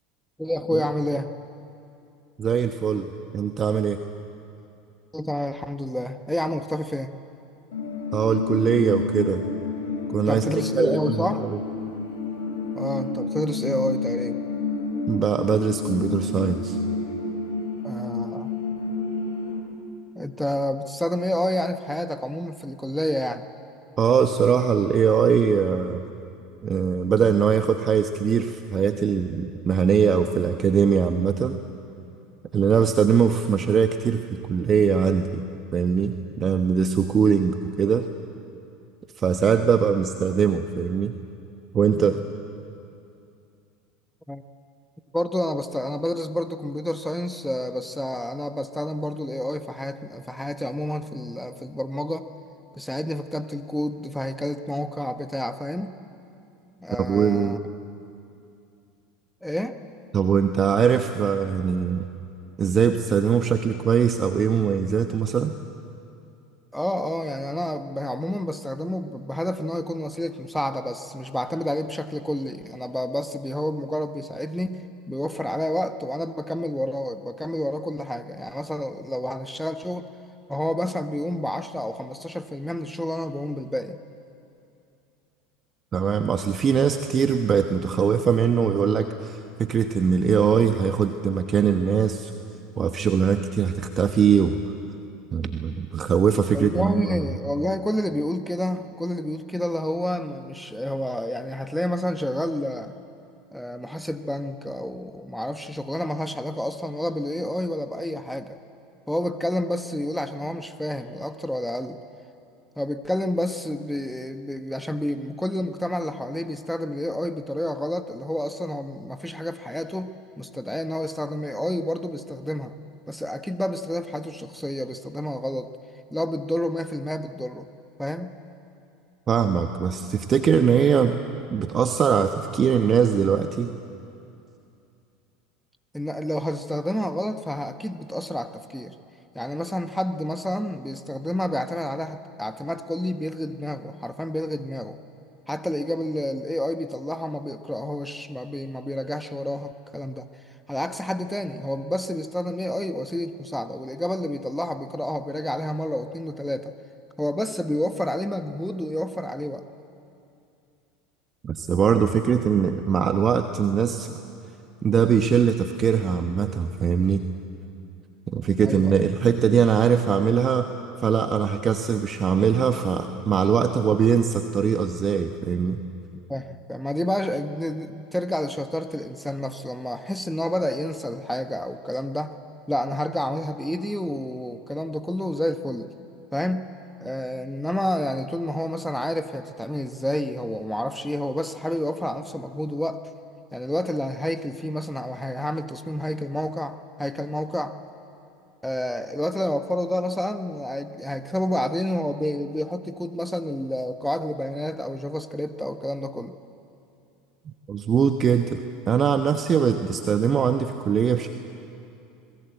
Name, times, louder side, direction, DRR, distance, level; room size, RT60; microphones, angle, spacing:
voice 1, 0.4-1.3 5.1-7.1 10.3-11.4 12.7-14.4 17.8-18.5 20.1-23.5 32.7-32.9 41.9-42.2 44.3-44.4 45.1-52.3 52.7-56.0 56.8-57.6 59.4-59.8 66.7-80.1 80.5-84.0 96.5-103.0 103.5-108.6 109.1-112.0 112.8-122.7 123.1-125.7 126.1-127.7 128.0-128.4 135.9-138.9 139.3-145.0 145.5-150.3 150.7-156.7 157.2-159.6 168.6-169.1 176.3-182.4 182.7-185.9 186.3-186.7 187.0-193.1 193.5-197.8 198.6-206.3, left 1 dB, ahead, 8 dB, 1.3 m, -29 dB
voice 2, 2.4-3.1 3.3-4.0 8.1-9.4 10.1-10.4 10.8-11.6 15.1-16.8 24.0-26.0 26.6-31.6 32.5-35.4 35.7-38.1 39.2-41.1 41.7-42.2 57.0-57.6 60.1-62.0 62.6-65.5 85.9-92.3 92.8-94.6 95.3-97.2 129.3-131.2 131.5-133.7 161.4-164.2 164.8-167.2 168.3-170.7 171.0-175.8 207.5-208.6 208.9-211.3, right 7 dB, 35° right, 7 dB, 1.2 m, -22 dB
sound 1, 7.7-19.6, left 3 dB, 75° left, 4.4 m, -29 dB
26.0 x 21.5 x 8.2 m, 2.6 s
hypercardioid pair, 80°, 0 cm